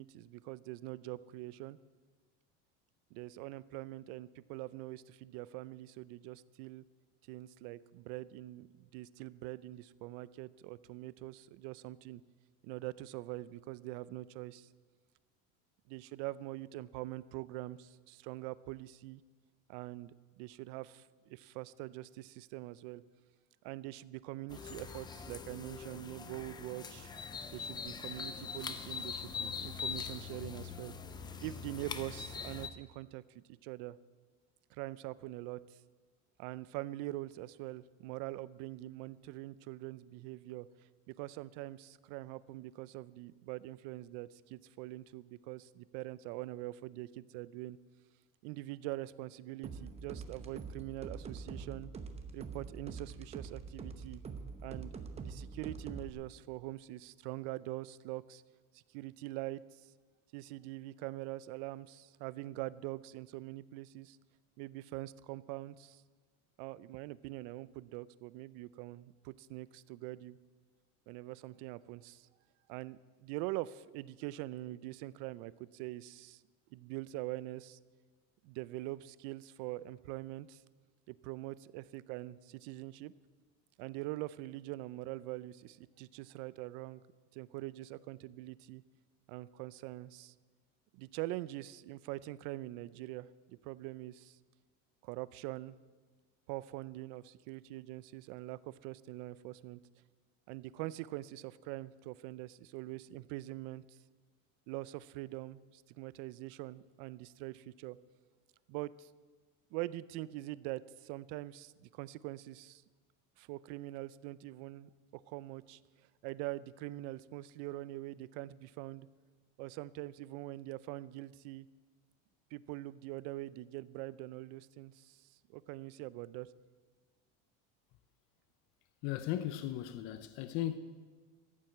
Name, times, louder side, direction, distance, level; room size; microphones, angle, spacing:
voice 1, 0.0-1.8 3.1-6.8 7.3-12.2 12.6-14.7 15.9-19.2 19.7-23.0 23.6-27.1 27.5-30.9 31.4-34.0 34.7-35.8 36.4-40.7 41.1-47.8 48.4-51.9 52.3-54.2 54.6-58.4 58.7-59.8 60.3-64.2 64.6-66.0 66.6-70.4 71.1-72.3 72.7-76.4 76.7-77.8 78.4-80.6 81.1-83.1 83.8-87.0 87.3-88.8 89.3-90.3 90.9-94.4 95.0-95.8 96.5-99.8 100.5-104.0 104.7-108.0 108.7-109.1 109.7-112.8 113.4-115.8 116.2-119.1 119.6-121.7 122.5-126.5, right 17 dB, 60° right, 0.5 m, -44 dB
sound 1, 24.5-32.7, left 6 dB, 10° left, 0.3 m, -43 dB
sound 2, 49.6-56.1, right 5 dB, 15° right, 0.8 m, -45 dB
voice 2, 129.0-130.8, left 13 dB, 50° left, 0.7 m, -36 dB
14.5 x 7.6 x 8.3 m
cardioid pair, 150°, 38 cm